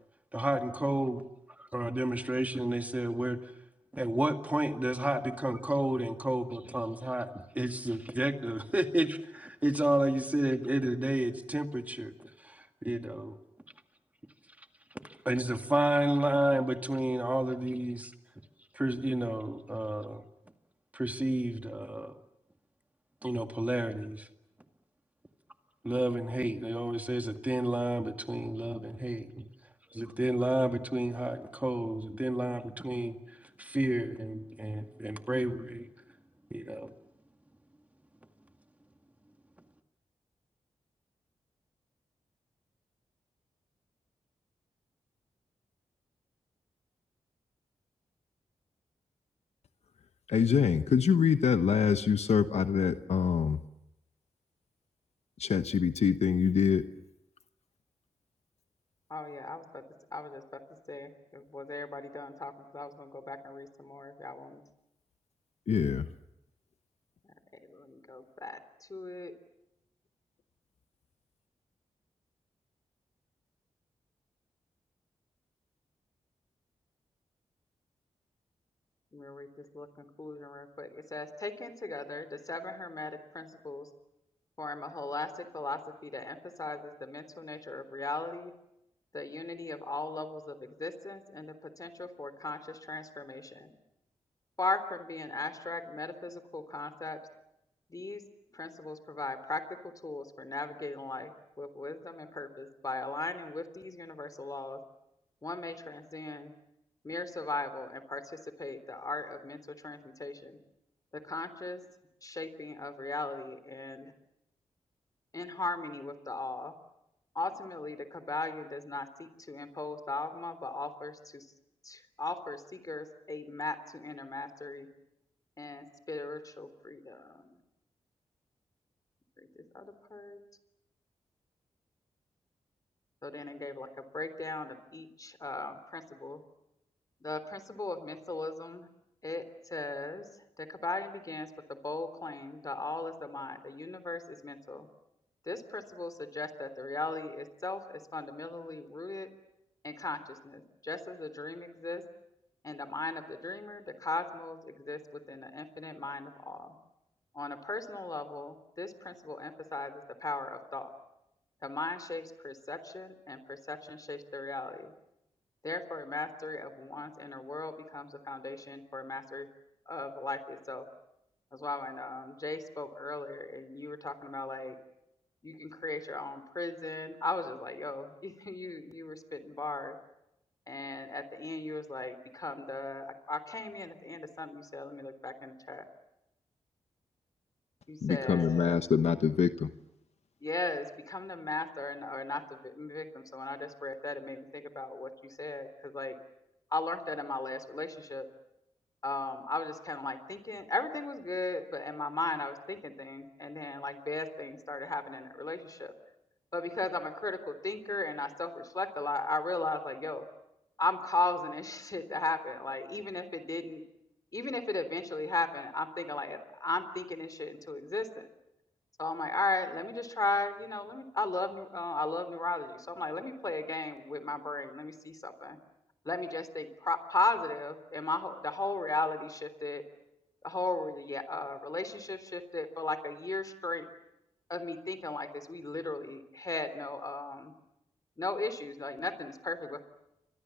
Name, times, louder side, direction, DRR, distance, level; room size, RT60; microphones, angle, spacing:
voice 1, 0.3-1.2 1.6-3.4 3.9-13.4 15.0-18.1 18.7-20.2 20.9-22.1 23.2-24.3 25.8-29.5 29.9-35.9 36.5-36.9, right 1 dB, 15° right, 6 dB, 2.2 m, -31 dB
voice 2, 50.3-53.6 55.4-56.8 65.7-66.1 188.0-189.7, left 6 dB, 70° left, 10 dB, 1.0 m, -25 dB
voice 3, 59.1-59.8 60.1-60.4 60.9-64.6 67.2-67.3 67.6-69.3 79.1-83.9 84.6-88.5 89.1-93.7 94.6-97.2 97.9-98.2 98.5-99.6 100.0-101.3 101.6-104.8 105.4-106.5 107.0-110.6 111.2-111.8 112.2-114.1 115.3-116.8 117.4-121.5 121.8-124.9 125.6-127.6 129.4-130.4 133.2-136.4 137.2-138.9 139.2-140.3 140.6-144.9 145.5-149.3 149.8-152.0 152.6-156.8 157.3-160.9 161.6-164.9 165.6-169.5 169.9-170.9 171.5-174.8 175.4-180.0 180.7-185.8 187.9-188.8 190.4-196.2 196.7-198.3 199.0-205.9 206.5-210.2 210.8-213.8 214.3-218.3 219.0-225.6 226.1-229.8 230.4-233.9 234.5-237.5 238.2-239.8, left 3 dB, 30° left, 11 dB, 3.6 m, -37 dB
30.0 x 25.0 x 7.2 m, 0.86 s
wide cardioid pair, 90°, 11 cm